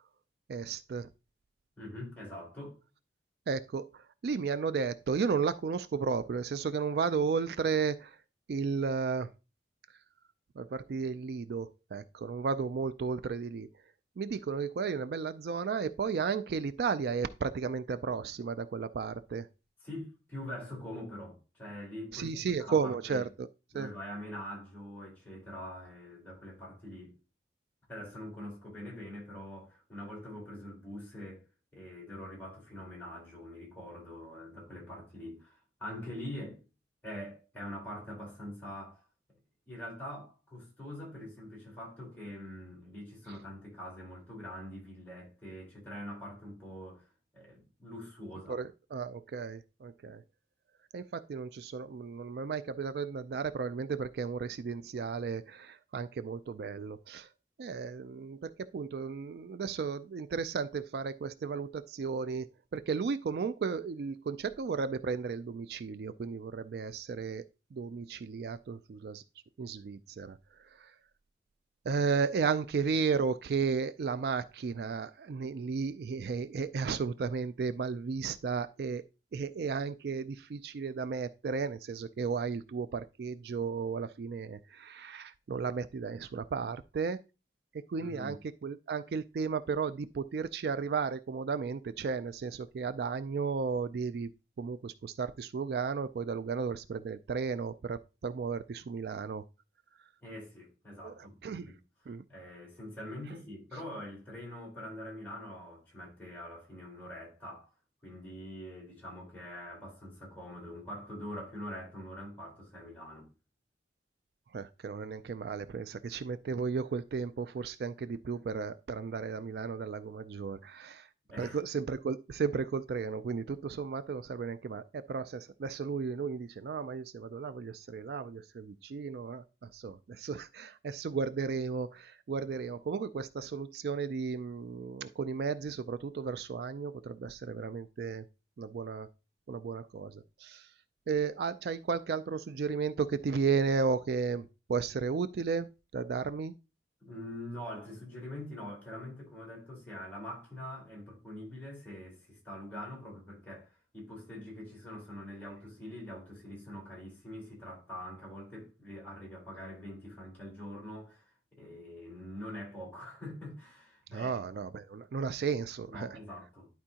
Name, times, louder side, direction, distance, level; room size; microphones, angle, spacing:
voice 1, 0.5-1.1 3.5-8.2 8.5-9.3 10.6-13.7 14.2-19.5 22.1-23.5 23.7-23.9 48.5-50.2 50.9-57.3 57.6-62.5 62.7-69.2 69.6-70.4 70.8-70.9 71.9-79.0 79.3-87.2 87.9-88.4 88.6-94.3 94.6-99.4 101.0-101.1 101.4-101.7 102.1-102.2 114.5-121.1 121.4-138.2 138.6-139.1 139.5-140.7 141.1-145.7 145.9-146.5 164.1-166.1, right 5 dB, 60° right, 0.3 m, -34 dB
voice 2, 1.8-2.8 19.8-23.3 23.7-27.1 27.9-31.4 31.7-36.6 37.0-39.0 39.7-48.6 88.0-88.4 100.2-101.8 102.3-107.7 108.0-113.3 121.3-121.6 147.0-164.4 165.9-166.7, left 1 dB, 10° left, 3.9 m, -44 dB
11.0 x 4.6 x 2.8 m
head